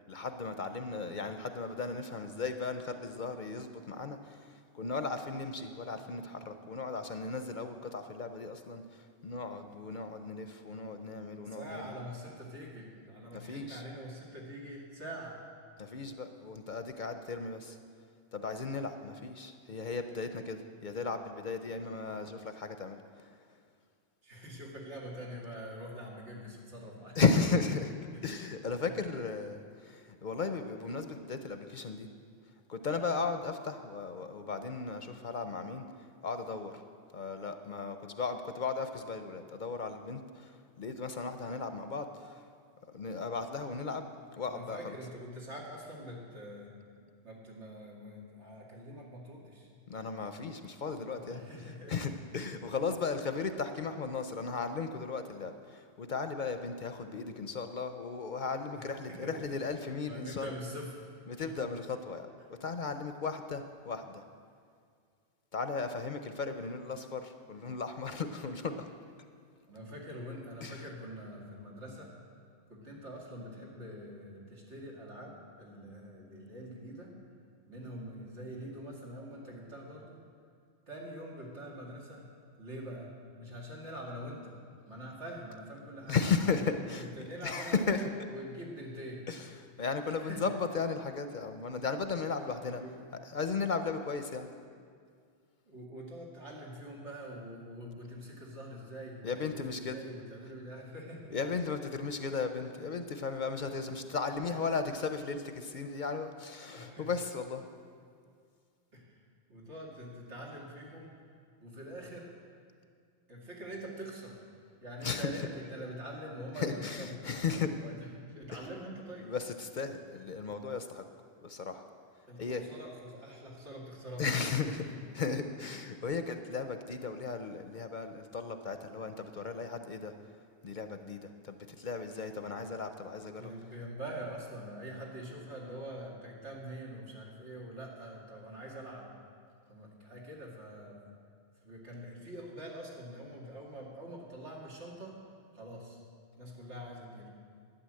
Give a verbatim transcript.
لحد ما اتعلمنا يعني لحد ما بدأنا نفهم ازاي بقى نخلي الظهر يظبط معانا. كنا ولا عارفين نمشي ولا عارفين نتحرك، ونقعد عشان ننزل اول قطعه في اللعبه دي اصلا نقعد ونقعد نلف ونقعد نعمل ونقعد ساعة نعمل. على ما الستة تيجي، على ما مفيش علينا والستة تيجي ساعة مفيش بقى، وانت اديك قاعد ترمي بس. طب عايزين نلعب مفيش. هي هي بدايتنا كده، يا تلعب بالبدايه دي يا اما ما اشوف لك حاجه تعملها. شوف لك لعبة تانية بقى، روح لعم جرجس وتصرف معايا. انا فاكر والله ب- بمناسبه بدايه الابلكيشن دي، كنت انا بقى اقعد افتح و- و- وبعدين اشوف هلعب مع مين، اقعد ادور. آه لا ما كنتش بقعد، كنت بقعد افكس بقى الولاد، ادور على البنت، لقيت مثلا واحده هنلعب مع بعض، ن- ابعت لها ونلعب واقعد انا بقى فاكر خلاص. انت كنت ساعات اصلا بت ما بت ما ما- هكلمك ما تردش. انا ما فيش، مش فاضي دلوقتي يعني. وخلاص بقى الخبير التحكيم احمد ناصر، انا هعلمكم دلوقتي اللعبه، وتعالي بقى يا بنتي هاخد بايدك ان شاء الله و- وهعلمك رحله رحله الالف ميل ان شاء نبدأ الله. بالصفر. بتبدا بالخطوه يعني، وتعالي اعلمك واحده واحده. تعالي افهمك الفرق بين اللون الاصفر واللون الاحمر واللون انا فاكر وين انا فاكر كنا في المدرسة، كنت انت اصلا بتحب تشتري الالعاب ال- اللي هي الجديدة منهم زي ليدو مثلا. اول ما انت جبتها برضه تاني يوم جبتها المدرسة. ليه بقى؟ مش عشان نلعب انا وانت، ما انا فاهم انا فاهم كل حاجة. كنت نلعب انا وانت ونجيب بنتين. يعني كنا بنظبط يعني الحاجات يا عم، انا يعني بدل ما نلعب لوحدنا عايزين نلعب لعب كويس يعني. و- وتقعد تعلم فيهم بقى و- و- وتمسك الظهر ازاي يا بنت وتقفي مش كده، ازاي وتعمله ده. يا بنت ما بتترميش كده، يا بنت يا بنت فهمي بقى، مش هتكس... مش هتعلميها ولا هتكسبي في ليلتك السين دي يعني، وبس والله. وتقعد تتعلم فيهم، وفي الاخر الفكرة ان انت بتخسر. يعني انت انت اللي بتعلم وهم اللي بيكسبوا. اتعلمها انت طيب. بس تستاهل، الموضوع يستحق بصراحة. انت هي خسارة خس- احلى خسارة بتخسرها. وهي كانت لعبة جديدة وليها ال- ليها بقى الطلة بتاعتها، اللي هو انت بتوريها لأي حد، ايه ده، دي لعبة جديدة، طب بتتلعب ازاي، طب انا عايز العب، طب عايز اجرب. بي- بينبهر اصلا اي حد يشوفها، اللي هو انت جبتها منين ومش عارف ايه، ولا طب انا عايز العب. طب ما- حاجه كده ف كان في اقبال اصلا. اول ما اول ما اول ما بتطلعها من الشنطه خلاص الناس كلها عايزه تجيلها.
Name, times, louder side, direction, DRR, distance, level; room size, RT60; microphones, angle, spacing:
voice 1, 0.1-12.0 13.3-13.8 15.8-17.8 18.3-23.3 27.2-32.1 32.7-35.9 36.2-36.8 37.1-42.4 42.9-44.9 49.9-51.4 51.9-60.5 61.3-62.3 62.6-64.2 65.5-68.9 70.6-70.9 86.1-88.0 89.3-92.8 93.2-94.5 99.2-100.0 101.3-107.7 115.0-115.5 115.8-115.9 116.6-117.7 119.2-121.0 121.4-121.9 122.4-122.6 124.2-124.8 125.1-130.1 130.6-133.5, left 4 dB, 50° left, 8 dB, 0.7 m, -35 dB
voice 2, 11.4-15.4 24.2-27.2 28.8-28.9 44.4-46.7 47.2-49.7 51.0-51.9 58.7-59.4 60.0-61.0 61.3-61.5 69.7-72.1 72.7-77.1 77.6-80.2 80.9-82.2 82.6-83.1 83.4-84.5 84.9-86.2 86.9-89.2 90.0-90.5 92.8-93.0 95.7-101.4 104.5-104.6 106.7-107.1 108.9-109.2 109.5-111.1 111.6-112.3 113.3-114.4 114.8-119.3 122.3-125.0 133.3-139.1 139.7-141.0 141.6-145.1 145.5-146.0 146.4-147.3, equal, 85° right, -3 dB, 2.7 m, -45 dB
11.5 x 9.4 x 7.6 m, 2.2 s
omnidirectional pair, 1.1 m